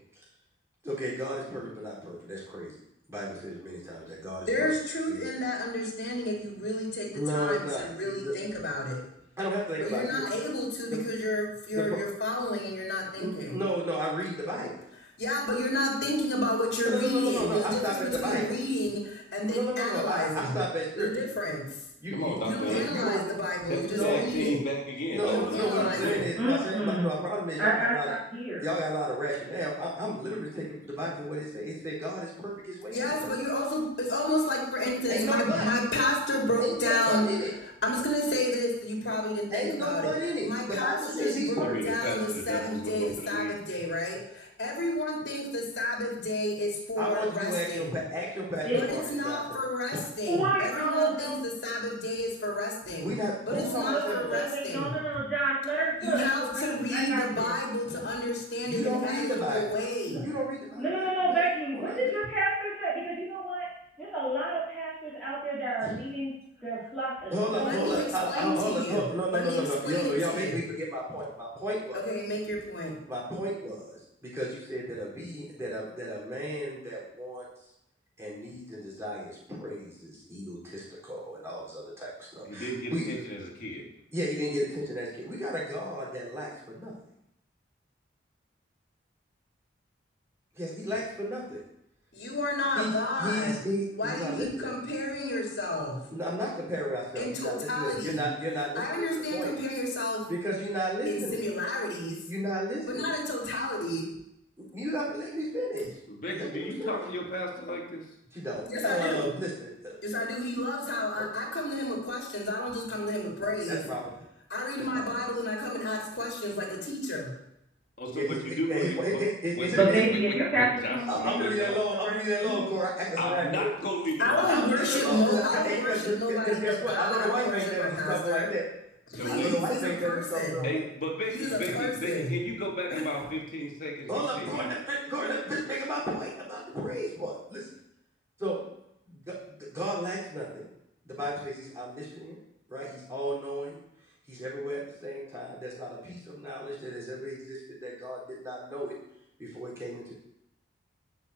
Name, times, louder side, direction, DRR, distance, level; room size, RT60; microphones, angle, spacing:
voice 1, 0.8-2.7 3.1-4.7 5.1-5.2 7.1-8.4 9.4-10.2 10.9-11.1 11.7-12.0 13.2-14.8 16.8-18.6 19.4-21.3 22.0-22.3 22.7-23.3 23.9-24.2 25.1-28.1 28.6-33.3 35.1-35.7 36.6-37.5 39.5-41.9 47.0-49.4 49.9-50.0 53.0-54.4 57.9-58.0 58.7-59.8 60.2-61.4 61.7-62.1 65.8-66.0 67.3-72.0 73.1-77.4 78.2-83.1 84.1-86.9 90.6-91.6 92.7-92.9 93.2-94.7 96.1-99.0 99.3-99.5 100.3-101.4 102.3-103.1 104.7-105.9 106.3-107.0 108.3-110.0 111.2-111.3 113.7-114.0 114.9-115.2 118.1-120.0 121.1-123.7 124.5-128.6 129.3-130.9 134.1-137.7 138.4-138.6 139.1-140.7 141.1-142.4 142.7-143.8 144.3-148.9 149.4-150.1, equal, 15° right, -5 dB, 4.3 m, -33 dB
voice 2, 4.4-9.0 9.8-13.6 15.2-20.6 21.0-21.6 22.4-24.6 25.3-26.3 32.9-37.2 37.6-40.1 40.4-47.9 48.7-53.1 53.5-55.0 56.0-60.2 67.6-69.0 69.3-70.6 71.9-73.0 92.1-93.6 94.0-96.0 97.2-98.2 98.7-100.3 101.1-102.2 102.9-104.0 108.7-109.3 110.0-113.8 114.5-117.3 124.2-128.5 129.1-130.7 131.3-132.4 132.9-133.0, left 1 dB, 65° left, 0 dB, 3.9 m, -31 dB
voice 3, 22.1-22.8 23.7-26.2 41.6-43.6 82.4-83.8 106.1-108.1 118.0-119.2 119.5-121.7 123.2-125.0 129.1-129.5 130.6-134.7, equal, 45° left, -2 dB, 3.0 m, -34 dB
voice 4, 26.4-27.1 27.6-28.6 48.6-48.8 50.3-51.4 53.5-57.5 60.1-60.2 60.8-63.7 64.0-66.3 66.6-67.8 119.7-122.9 123.2-123.5, right 2 dB, ahead, -10 dB, 3.5 m, -30 dB
11.5 x 6.9 x 7.1 m, 0.79 s
head